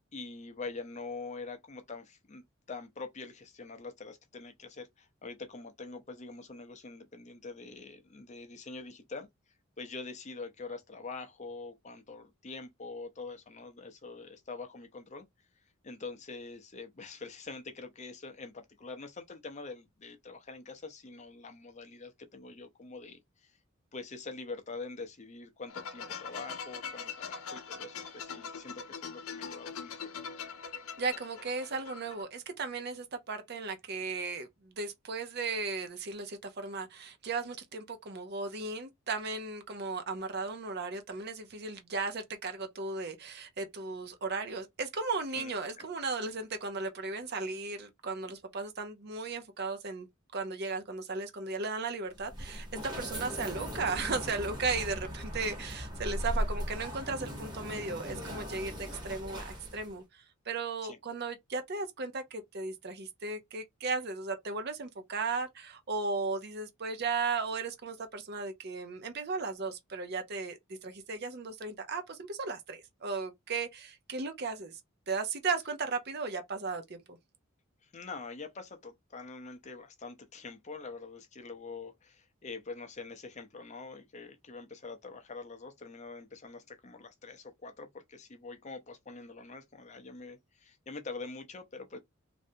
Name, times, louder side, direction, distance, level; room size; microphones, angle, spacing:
voice 1, 0.1-9.3 9.8-15.2 15.8-23.6 23.9-30.3 45.4-45.8 60.8-61.0 77.8-92.0, left 4 dB, 35° left, 0.5 m, -45 dB
sound 1, 25.7-32.2, left 6 dB, 75° left, 0.6 m, -42 dB
voice 2, 31.0-50.1 50.3-74.8 75.1-77.2, right 4 dB, 50° right, 0.6 m, -36 dB
sound 2, 52.1-60.0, equal, 20° right, 1.1 m, -38 dB
3.2 x 2.6 x 2.7 m
head